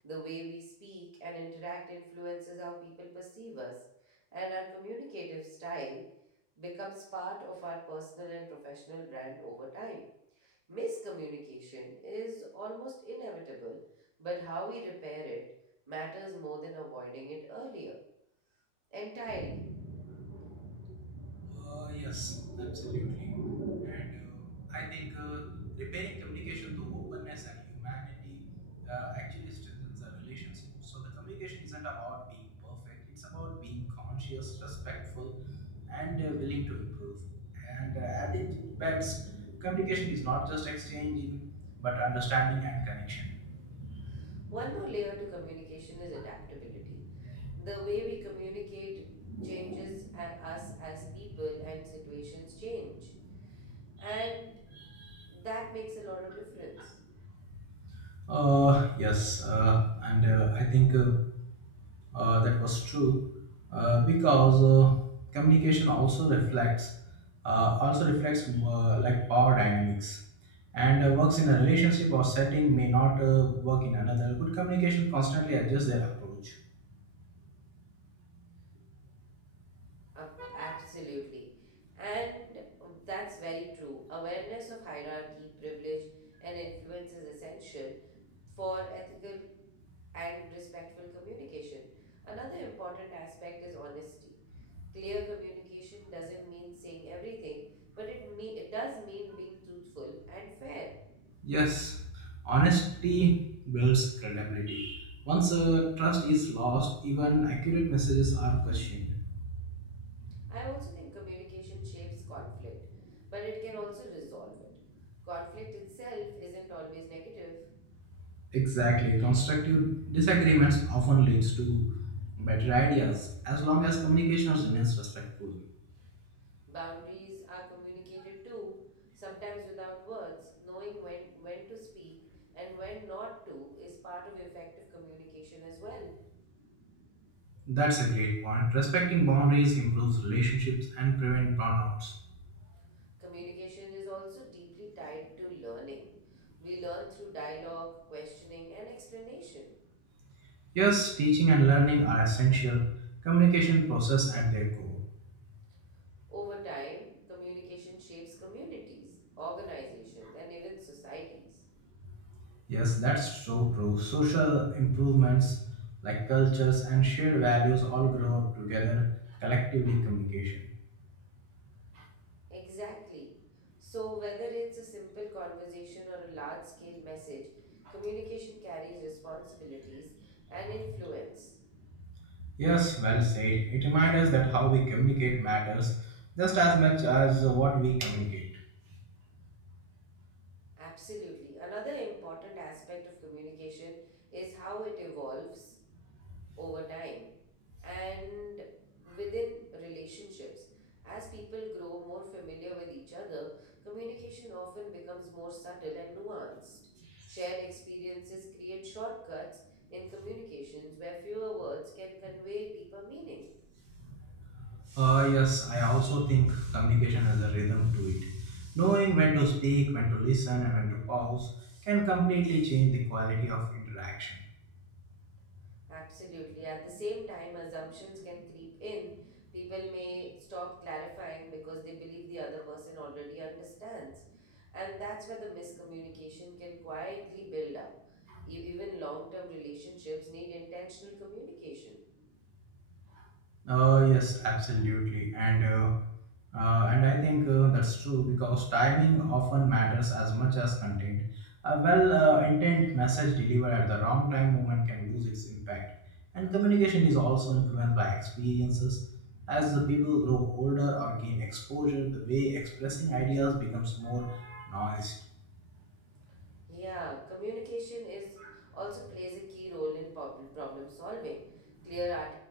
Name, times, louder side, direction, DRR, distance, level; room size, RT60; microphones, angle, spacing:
voice 1, 0.0-3.8 4.1-6.0 6.6-10.0 10.4-13.8 14.2-15.5 15.9-18.0 18.9-19.6 39.4-39.6 44.1-49.0 49.4-53.1 53.5-53.7 54.0-54.5 55.3-57.0 80.1-86.1 86.4-88.0 88.6-89.4 90.1-91.8 92.2-94.3 94.9-97.6 98.0-101.0 110.5-112.8 113.3-114.7 115.2-117.6 126.7-128.8 129.2-132.2 132.5-136.1 143.2-149.7 156.3-161.6 172.5-173.4 173.8-181.5 190.8-195.7 196.6-197.3 197.8-198.7 199.0-200.6 201.0-206.8 207.3-209.5 209.9-213.5 225.9-237.9 238.4-242.0 266.7-272.4, right 1 dB, 20° right, -5 dB, 1.0 m, -42 dB
voice 2, 19.9-20.7 21.1-27.5 27.8-28.4 28.9-29.5 29.8-30.5 30.9-32.2 32.7-32.8 33.3-35.6 35.9-37.1 37.6-41.4 41.8-43.3 44.1-44.2 49.3-49.8 54.1-54.3 55.0-55.1 58.3-61.2 62.1-63.2 63.7-64.9 65.3-66.9 67.4-70.2 70.7-76.5 80.4-80.8 101.4-101.9 102.5-103.4 103.7-109.1 118.5-121.9 122.4-125.1 125.4-125.5 137.7-142.1 150.8-152.9 153.3-155.0 162.7-165.5 166.0-169.1 169.4-170.5 182.6-185.9 186.4-188.5 214.9-221.5 221.9-224.3 243.7-246.0 246.5-251.2 251.6-255.8 256.3-259.0 259.5-265.1, right 3 dB, 65° right, -2 dB, 2.3 m, -27 dB
7.8 x 3.2 x 3.8 m, 0.77 s
omnidirectional pair, 3.3 m